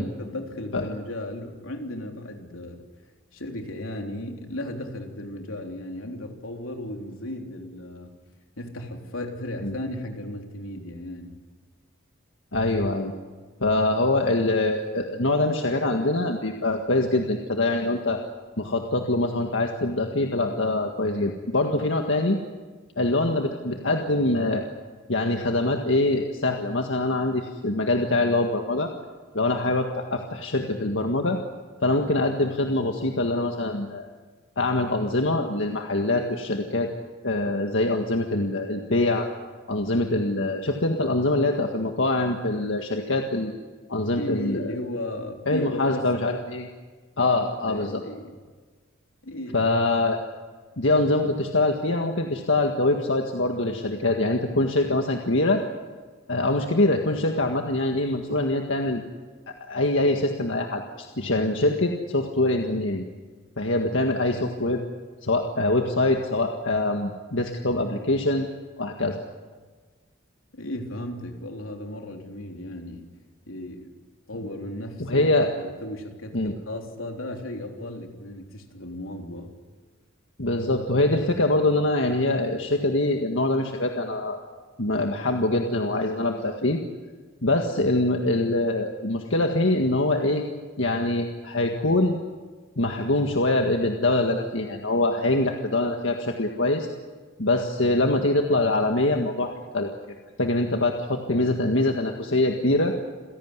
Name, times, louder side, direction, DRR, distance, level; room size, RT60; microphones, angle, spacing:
voice 1, 0.0-2.8 3.3-8.2 8.6-11.4 44.2-46.0 47.2-47.4 47.7-48.4 49.2-49.7 70.5-73.1 73.5-73.9 74.3-79.5, left 1 dB, 85° left, 3 dB, 3.6 m, -35 dB
voice 2, 12.5-13.1 13.6-18.2 18.6-22.4 23.0-24.6 25.1-28.9 29.3-31.4 31.8-34.0 34.6-36.9 37.2-39.3 39.7-43.5 43.9-44.8 45.5-46.7 47.2-48.0 49.5-50.2 50.8-55.6 56.3-59.0 59.5-63.0 63.6-64.8 65.2-68.5 68.8-69.2 75.0-75.5 76.3-76.5 80.4-84.4 84.8-86.8 87.4-90.4 90.8-92.2 92.8-96.9 97.4-99.9 100.4-102.9, left 2 dB, 65° left, 3 dB, 1.8 m, -24 dB
28.5 x 17.0 x 9.8 m, 1.4 s
head